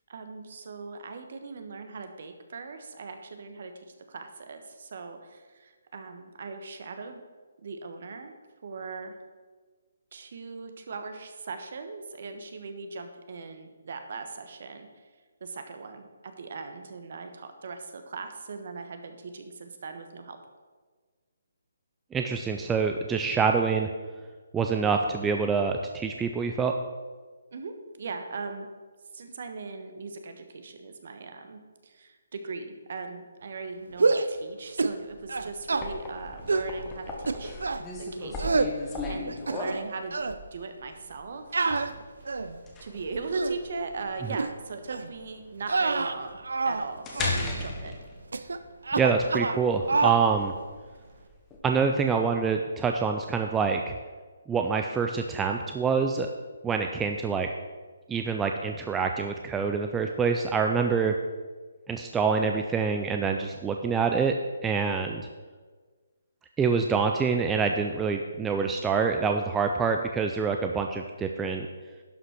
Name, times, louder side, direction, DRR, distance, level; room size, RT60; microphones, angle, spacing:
voice 1, 0.1-7.2 7.6-8.3 8.6-9.2 10.1-14.9 15.4-20.4 27.5-28.7 29.1-37.6 37.9-40.2 40.5-41.5 42.8-48.0, right 4 dB, 45° right, 7 dB, 1.2 m, -39 dB
voice 2, 22.1-23.9 24.5-26.8 49.0-50.5 51.6-53.9 54.5-56.3 56.6-57.5 58.1-61.1 61.9-64.3 64.6-65.2 66.6-71.7, right 5 dB, 5° right, 3 dB, 0.3 m, -26 dB
sound 1, 33.9-34.3 34.8-35.0 35.3-35.9 36.5-36.7 37.3-37.8 38.4-38.7 39.3-39.8 40.1-40.4 41.5-42.6 43.1-43.6 44.3-44.5 44.9-45.1 45.6-46.9 47.1-47.4 48.3-48.6 48.8-49.6 49.9-50.2, right 3 dB, 90° right, 0.7 m, -27 dB
sound 2, 35.1-51.6, left 2 dB, 10° left, 1.1 m, -37 dB
11.5 x 5.6 x 5.9 m, 1.4 s
hypercardioid pair, 175°, 0 cm